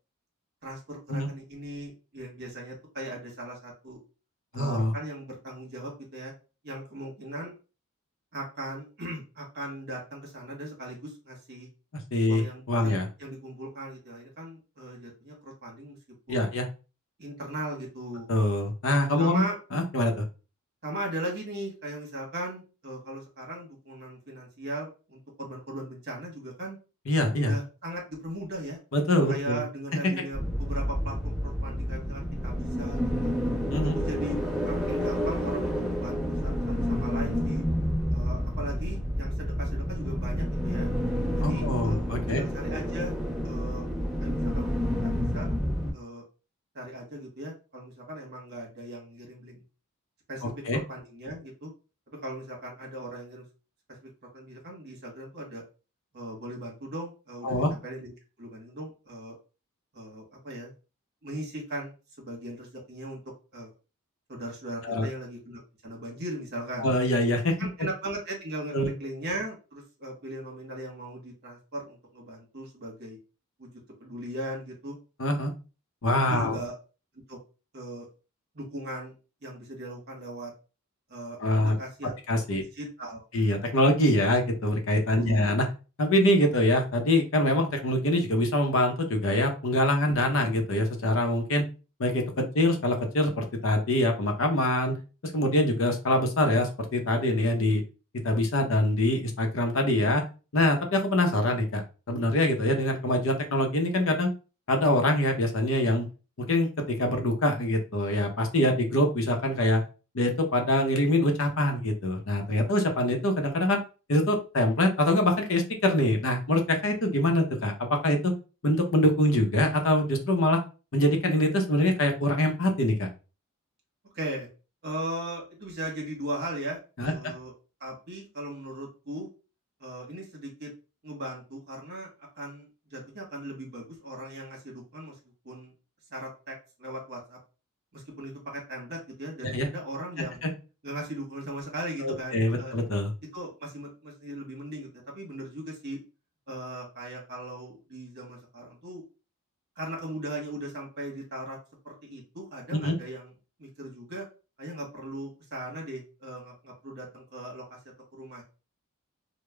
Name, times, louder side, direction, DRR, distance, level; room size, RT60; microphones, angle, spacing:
voice 1, 0.6-4.0 4.5-6.3 6.6-7.5 8.3-11.7 12.3-16.0 16.3-16.5 17.2-18.3 19.2-19.6 20.8-26.8 27.4-28.8 29.3-33.3 33.9-34.4 34.7-37.6 38.1-40.9 41.3-42.0 42.3-43.1 43.4-43.8 44.2-44.7 45.0-45.5 45.9-46.2 46.7-49.6 50.3-51.7 52.1-53.4 54.0-55.6 56.1-58.1 58.4-59.3 59.9-60.7 61.2-63.2 63.5-63.7 64.3-66.9 67.6-73.2 73.6-73.7 74.0-75.0 76.3-76.7 77.3-77.4 77.7-78.1 78.5-79.1 79.4-80.5 81.1-82.1 82.5-83.2 85.2-85.5 124.1-124.5 124.8-127.5 127.8-129.3 129.8-130.7 131.0-132.1 132.3-135.1 135.4-135.7 136.1-137.4 137.9-140.4 140.8-142.8 143.3-146.0 146.5-149.0 149.8-151.6 151.8-153.3 153.6-154.3 154.6-157.8 158.1-158.4, right 1 dB, 50° right, -1 dB, 1.1 m, -38 dB
voice 2, 4.5-4.9 12.1-13.1 16.3-16.7 18.3-19.4 19.7-20.2 27.1-27.5 28.9-29.6 33.7-34.0 41.4-42.4 50.4-50.8 57.4-57.7 64.8-65.1 66.8-67.5 68.7-68.9 75.2-75.5 76.0-76.6 81.4-81.8 82.3-82.6 83.3-85.7 86.0-91.6 92.0-95.0 95.3-97.8 98.2-100.2 100.5-104.3 104.7-106.1 106.5-109.8 110.1-113.8 114.1-118.3 118.6-120.6 120.9-123.1 127.0-127.3 139.5-139.7 140.4-140.5 142.0-143.1 152.7-152.9, left 1 dB, 65° left, 4 dB, 0.7 m, -24 dB
sound 1, 30.3-45.9, equal, ahead, 1.1 m, -29 dB
4.8 x 2.1 x 2.2 m, 0.33 s
head